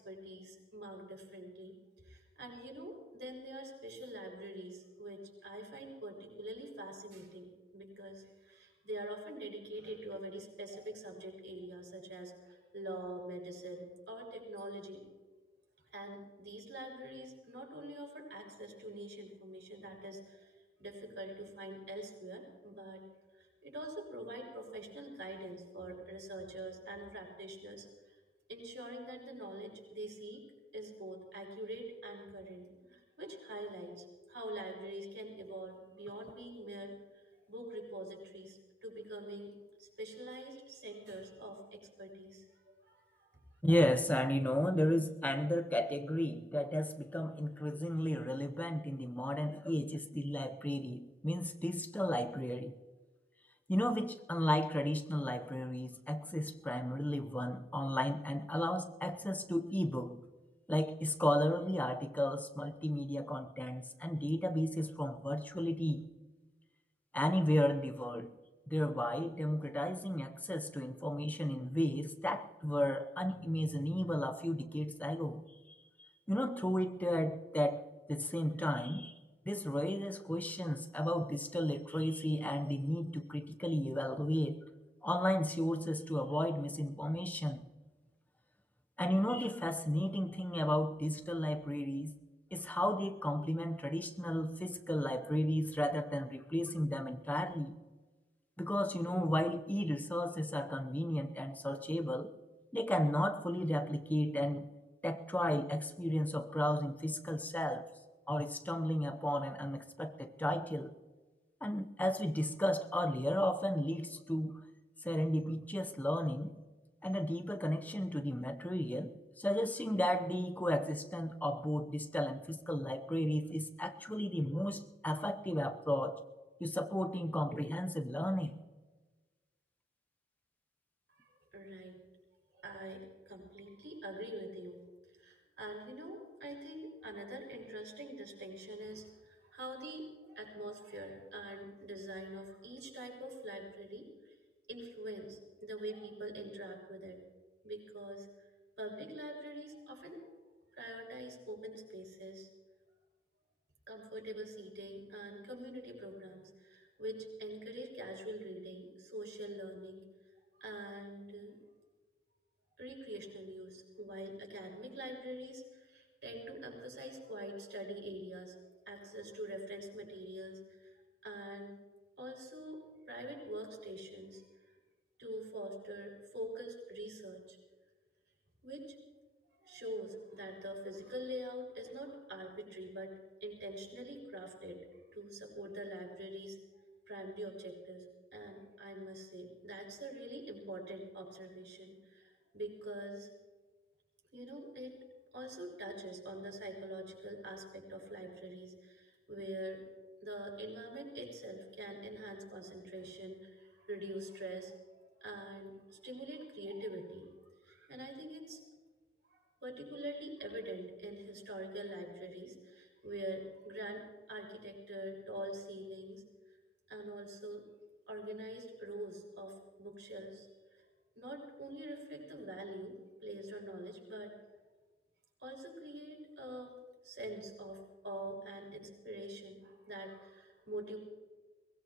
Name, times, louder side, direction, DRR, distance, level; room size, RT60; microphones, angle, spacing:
voice 1, 0.0-1.7 2.0-7.5 7.7-15.0 15.8-20.5 20.8-28.1 28.5-30.4 30.7-39.5 39.8-43.3 131.1-132.0 132.5-134.8 135.2-144.3 144.7-147.2 147.6-148.5 148.8-150.3 150.7-152.5 153.9-160.0 160.5-161.6 162.8-171.7 172.2-174.8 175.2-177.6 178.6-179.0 179.5-184.8 185.1-186.6 187.1-188.1 188.3-193.3 194.3-195.0 195.3-199.8 200.2-207.3 207.6-208.6 209.2-216.2 216.9-217.6 218.1-220.8 221.1-224.3 225.4-226.7 227.0-231.0, right 1 dB, 85° right, 0 dB, 6.6 m, -45 dB
voice 2, 43.6-52.7 53.7-60.2 60.7-66.0 67.1-68.3 68.7-75.4 76.0-77.8 78.1-79.1 79.4-84.6 85.0-87.7 89.0-92.1 92.5-97.7 98.6-102.3 102.7-104.7 105.0-107.8 108.3-110.9 111.6-114.6 115.0-116.5 117.0-126.2 126.6-128.6, equal, 10° left, 6 dB, 0.8 m, -34 dB
23.0 x 20.5 x 3.1 m, 1.3 s
head